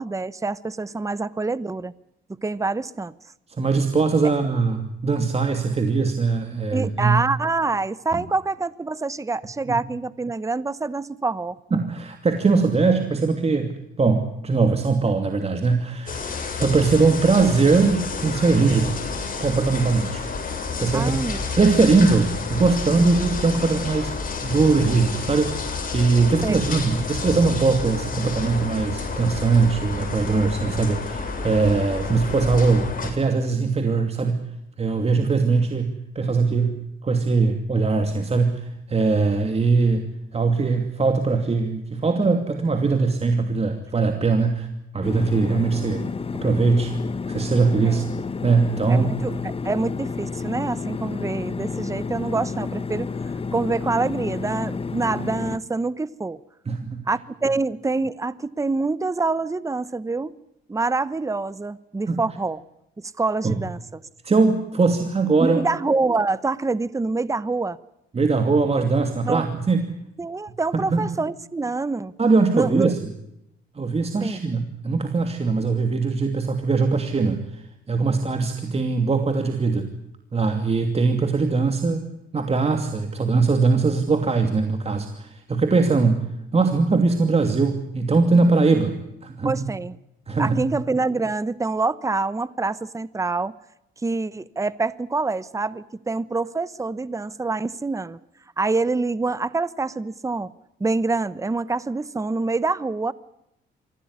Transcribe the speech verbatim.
Nordeste, as pessoas são mais acolhedoras do que em vários cantos. São mais dispostas a dançar e ser feliz, né? É... E, ah, isso aí em qualquer canto que você chegar, chegar aqui em Campina Grande, você dança um forró. Aqui no Sudeste, eu percebo que, bom, de novo, é São Paulo, na verdade, né? Eu percebo um prazer em ser rígido, comportamentalmente. Você está preferindo, gostando de ter um comportamento mais duro e rígido, sabe? E desprezando, desprezando um pouco esse comportamento mais cansante, acolhedor, sabe? É, como se fosse algo até às vezes inferior, sabe? Eu vejo, infelizmente, pessoas aqui com esse olhar, assim, sabe? É, e algo que falta por aqui, que falta para ter uma vida decente, uma vida que vale a pena, né? Uma vida que realmente você aproveite, que você seja feliz, né? Então... É muito, é, é muito difícil, né? Assim, conviver desse jeito eu não gosto, não. Eu prefiro conviver com alegria, da, na dança, no que for. Aqui tem, tem, aqui tem muitas aulas de dança, viu? Maravilhosa, de forró, escolas de danças. Se eu fosse agora... No meio da rua, tu acredita? No meio da rua? No meio da rua, aula de dança na praia? Sim. Sim, tem um professor ensinando. Sabe onde que eu vi isso? Eu vi isso na China. Eu nunca fui na China, mas eu vi vídeos de pessoal que viajou para a China. Em algumas cidades que tem boa qualidade de vida lá. E tem professor de dança na praça, e o pessoal dança as danças locais, né, no caso. Eu fiquei pensando, nossa, nunca vi isso no Brasil. Então tem na Paraíba. Pois tem. Aqui em Campina Grande tem um local, uma praça central, que é perto de um colégio, sabe? Que tem um professor de dança lá ensinando. Aí ele liga uma, aquelas caixas de som bem grandes, é uma caixa de som no meio da rua,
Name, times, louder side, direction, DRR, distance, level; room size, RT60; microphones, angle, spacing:
voice 1, 0.0-1.9 2.4-3.1 6.7-11.6 20.9-21.4 26.4-26.6 47.8-48.0 48.9-53.1 53.5-56.4 57.1-60.3 60.7-62.6 63.0-64.0 65.4-67.8 69.2-69.4 70.2-72.1 72.5-72.9 74.2-74.4 89.4-90.0 90.4-93.5 94.0-98.2 98.6-100.5 100.8-103.1, right 3 dB, 15° right, 17 dB, 1.0 m, -26 dB
voice 2, 3.6-7.2 8.1-8.2 9.7-9.8 11.7-19.0 19.4-20.2 20.8-21.1 21.6-24.1 24.4-25.6 25.9-34.4 34.8-44.7 44.9-46.0 46.3-47.0 47.3-48.1 48.4-49.1 56.7-56.9 62.1-62.2 63.4-63.6 64.2-65.6 68.1-70.0 70.7-71.0 72.2-73.1 73.7-79.9 80.3-82.1 82.3-89.7 90.3-90.6, right 4 dB, 30° right, 6 dB, 2.7 m, -21 dB
sound 1, 16.1-33.1, left 4 dB, 45° left, 7.4 m, -30 dB
sound 2, 45.0-55.6, left 4 dB, 30° left, 1.2 m, -30 dB
25.0 x 16.5 x 9.7 m, 0.83 s
cardioid pair, 90°, 20 cm